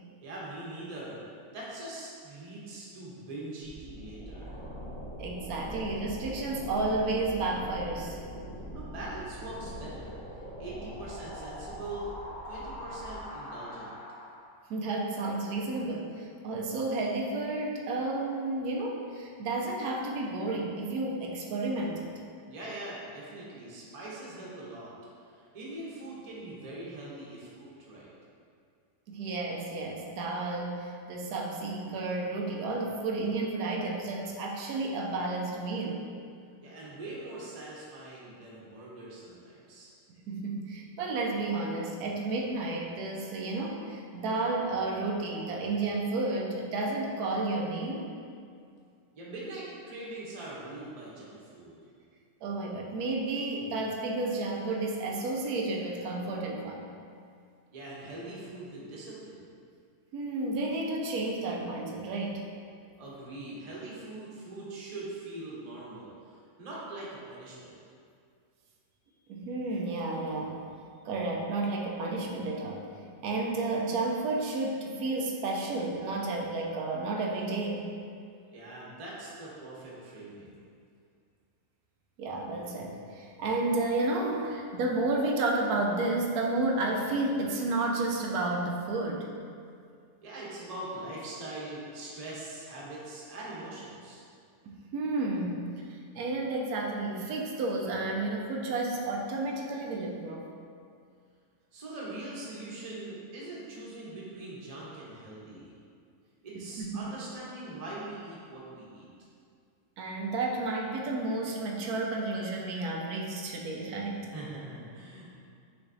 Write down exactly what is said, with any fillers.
Yeah, me neither. That just leads to binge eating later. Exactly. Restrictions always backfires. No, balance works better. eighty percent sensible, twenty percent indulgent. That sounds reasonable. Also, healthy food, um, you know, doesn't have to be boring if you experiment it. Yeah, yeah, definitely. Spices help a lot. Indian food can be very healthy if cooked right. Yes, yes. Dal, the sabzi, curd, roti, all the food, Indian food items, it's actually a balanced meal. Yeah, and way more satisfying than burgers sometimes. But let's be honest, at midnight, this, you know, dal or roti, the Indian food, doesn't call your name. Yeah, midnight cravings are ruined by junk food. Oh my god, maybe that's because junk food is associated with comfort and fun. Yeah, and healthy food with discipline. Hmm, we need to change that mindset, right? Agreed. Healthy food food should feel normal, not like a punishment. Hmm, yeah, yeah, correct. Not like a punishment at all. And uh, junk food should feel special, not ev- like uh, not every day. Yeah, that's the perfect framing. Yeah, well said. And uh, you know, the more we talk about this, the more I feel it's not just about the food. Yeah, it's about lifestyle, stress, habits, and emotions. Hmm. And exactly, fix those, and you know, food choices automatically will improve. So the real solution isn't choosing between junk and healthy. It's understanding why we eat what we eat. And that might be the most mature conclusion we have reached today, right?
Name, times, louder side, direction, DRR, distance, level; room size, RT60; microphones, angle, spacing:
voice 1, 0.2-1.2 1.5-4.6 8.7-10.2 10.6-12.1 12.4-13.9 22.5-24.9 25.3-28.1 36.6-39.9 49.1-51.8 57.7-59.4 63.0-67.8 78.5-80.6 90.2-94.2 101.7-105.7 106.4-109.1 114.3-115.5, right 2 dB, 30° right, -6 dB, 0.8 m, -42 dB
sound 1, 3.6-14.6, equal, 60° left, 1.6 m, -42 dB
voice 2, 5.2-8.2 14.7-22.1 29.1-36.0 40.3-48.3 52.4-56.9 60.1-62.5 69.3-70.6 71.0-72.9 73.2-77.8 82.2-89.3 94.6-100.5 106.5-107.1 110.0-114.3, right 2 dB, 85° right, -1 dB, 1.1 m, -31 dB
5.8 x 3.4 x 2.7 m, 2.3 s
omnidirectional pair, 1.6 m